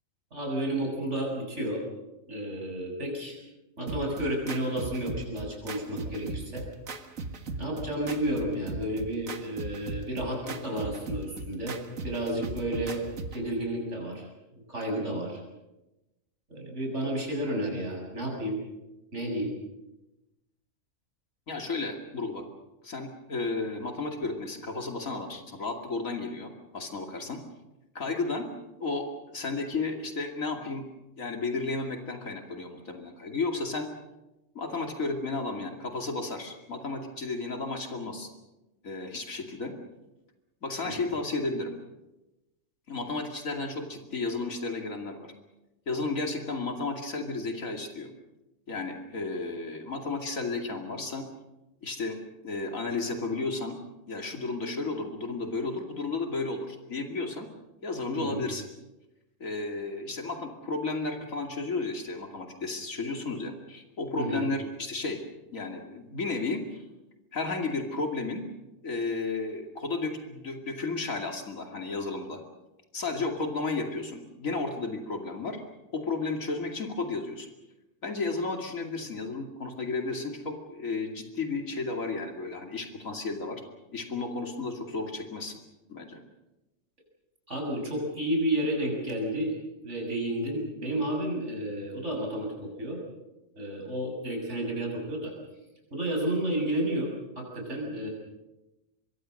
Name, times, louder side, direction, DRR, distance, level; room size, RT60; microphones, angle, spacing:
voice 1, 0.3-1.8 2.3-3.4 3.8-6.6 7.6-11.8 12.0-13.0 13.3-15.4 16.5-18.6 19.1-19.5 40.8-41.0 58.1-58.4 64.2-64.4 87.5-89.6 89.8-93.0 93.6-95.3 95.9-98.1, right 1 dB, 60° right, 0 dB, 7.3 m, -31 dB
sound 1, 3.9-13.5, right 3 dB, 75° right, 2.1 m, -38 dB
voice 2, 21.5-22.4 22.8-27.4 27.9-28.5 28.8-30.8 31.2-33.9 34.5-38.3 38.8-39.8 40.6-41.8 42.9-45.3 45.9-48.1 48.7-51.3 51.8-52.2 52.4-53.8 54.1-57.5 57.8-58.7 59.4-65.2 65.5-66.8 67.3-68.4 68.8-72.4 72.9-75.6 75.9-77.5 78.0-83.6 83.9-85.6 85.9-86.2, left 3 dB, 80° left, 4 dB, 3.0 m, -33 dB
25.0 x 22.5 x 6.5 m, 0.99 s
omnidirectional pair, 1.4 m